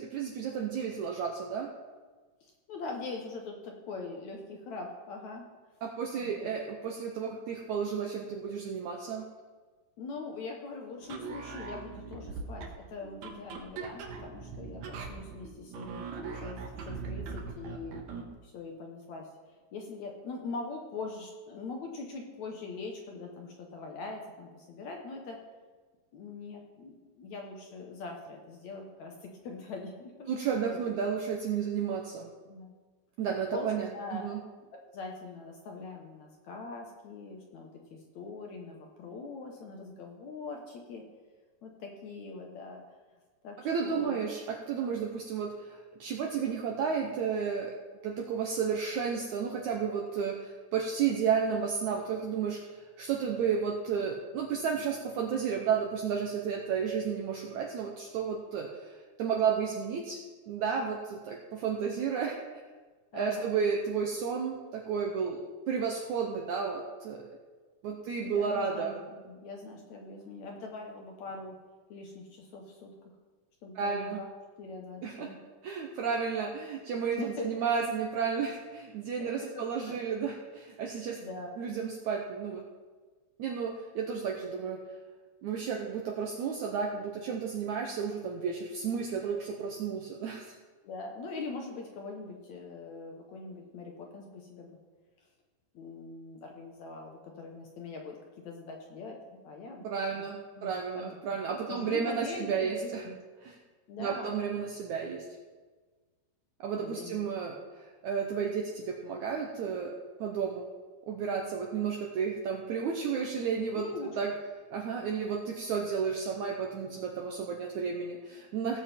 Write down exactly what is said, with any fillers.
В принципе, где-то в девять ложатся, да? Ну да, в девять уже тут такой легкий храп, ага. А после, э, после того, как ты их положила, чем ты будешь заниматься? Ну, я говорю, в лучшем случае я буду тоже спать. Это идеальный вариант, потому что я проснусь вместе с ними в шесть тридцать и все, и понеслась. Если я, ну, могу позже, могу чуть-чуть позже лечь, когда там что-то валяется, там собирать, но это нет. Я лучше завтра это сделаю, как раз таки, когда они... Лучше отдохнуть, да, лучше этим не заниматься. Да, да, это понятно. Угу. Обязательно оставляем на сказки, на вот эти истории, на вопросы, на разговорчики, вот такие вот, да. Так а что... как ты думаешь, а как ты думаешь, допустим, вот чего тебе не хватает э, до такого совершенства, ну хотя бы вот э, почти идеального сна? Вот как ты думаешь, что ты бы вот, э, ну представим сейчас пофантазируем, да, допустим, даже если ты это из жизни не можешь убрать, но вот что вот э, ты могла бы изменить, да, вот так пофантазируя, чтобы твой сон такой был превосходный, да, вот, вот ты была я рада. Я знаю, что я бы изменила. Я бы добавила бы пару лишних часов в сутках, чтобы правильно. Правильно. Чем мы этим занимаемся, неправильно день расположили, да. А сейчас да. людям спать, ну вот. Не, ну, я тоже так же думаю. Вообще, как будто проснулся, да, как будто чем-то занимаешься уже там вечер. В смысле, я только что проснулся, да. Да. Ну или, может быть, кого-нибудь, какой-нибудь Мэри Поппинс бы себе организовала, который вместо меня будет какие-то задачи делать, а я... Правильно, правильно, правильно. А потом время на себя есть. Да, а потом время на себя есть. А вот, допустим, твои дети тебе помогают по дому убираться? Вот немножко ты их там приучиваешь или они вот так... Ага, или вот ты все делаешь сама, и поэтому у тебя там особо нет времени на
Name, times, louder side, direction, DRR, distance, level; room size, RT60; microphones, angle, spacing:
voice 1, 0.0-1.7 5.8-9.2 30.3-32.3 33.2-34.4 43.6-47.7 48.0-60.2 60.5-62.3 63.1-67.3 67.8-68.9 73.7-74.2 75.0-75.3 75.6-81.2 81.6-82.7 83.4-84.8 85.4-90.5 99.8-103.0 103.4-103.6 104.0-105.2 106.6-110.7 111.1-113.9 114.2-114.3 114.7-118.8, right 6 dB, 80° right, 1 dB, 1.7 m, -32 dB
voice 2, 2.4-5.5 6.2-6.5 10.0-18.0 18.4-25.4 26.1-30.9 32.5-32.7 33.5-33.7 33.9-34.4 34.9-41.0 41.6-42.8 43.4-44.2 63.1-63.5 68.2-71.6 71.9-72.9 73.6-74.3 74.6-75.4 77.2-77.5 79.2-79.9 81.2-81.5 90.8-94.8 95.7-99.8 100.6-103.1 103.9-104.3 106.8-107.2 113.7-114.1, left 3 dB, 65° left, 1 dB, 1.9 m, -42 dB
sound 1, 11.0-18.3, right 5 dB, 65° right, 1.9 m, -41 dB
17.5 x 7.3 x 4.4 m, 1.4 s
omnidirectional pair, 4.6 m